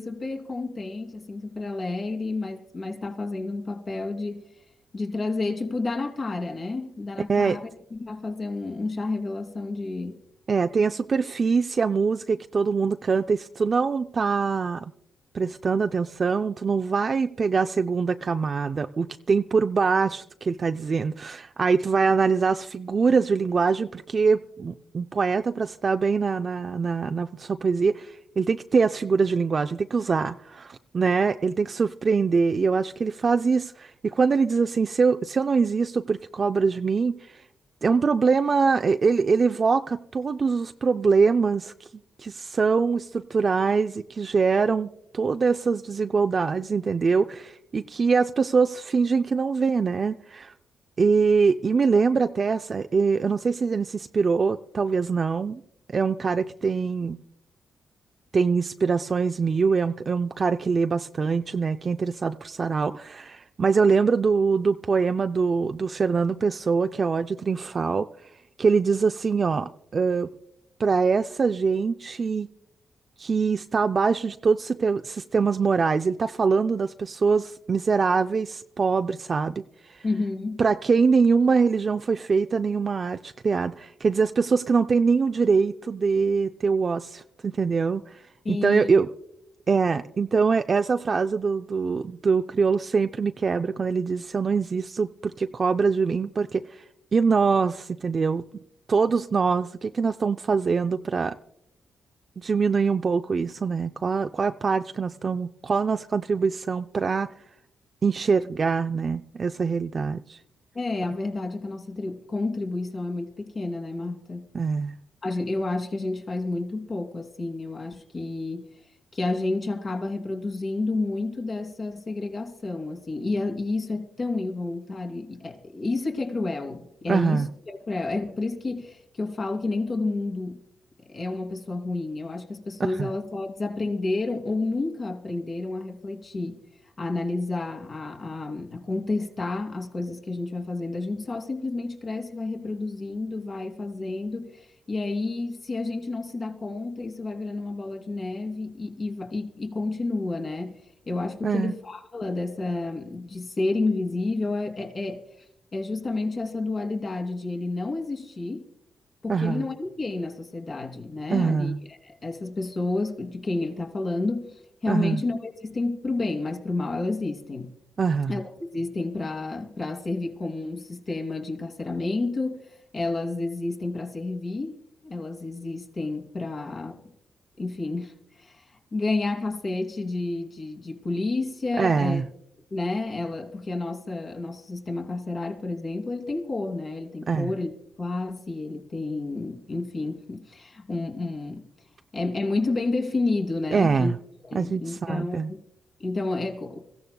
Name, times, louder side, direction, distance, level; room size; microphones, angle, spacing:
voice 1, 0.0-4.4 4.9-10.2 80.0-80.6 88.4-89.0 110.7-114.5 115.2-118.7 119.1-130.6 131.1-136.6 137.0-150.8 151.1-155.2 155.7-158.6 159.2-164.5 164.8-167.7 168.3-177.0 177.6-178.1 178.4-182.3 182.7-187.7 188.0-191.6 192.1-194.1 194.4-195.6 196.0-196.8, left 3 dB, 50° left, 2.9 m, -30 dB
voice 2, 10.5-14.8 15.3-37.2 37.8-41.7 42.2-50.5 51.0-55.6 55.9-57.2 58.3-68.1 68.6-70.3 70.8-72.5 73.2-79.6 80.6-88.0 88.5-89.1 89.7-96.6 97.1-98.4 98.9-101.4 102.4-107.3 108.0-110.4 114.5-115.0 127.1-127.5 133.0-133.1 151.4-151.7 159.3-159.6 161.3-161.8 164.9-165.2 168.0-168.3 181.8-182.2 187.3-187.5 193.7-194.2 194.5-195.5, right 5 dB, 50° right, 0.4 m, -23 dB
25.5 x 15.0 x 2.3 m
supercardioid pair, 60°, 0 cm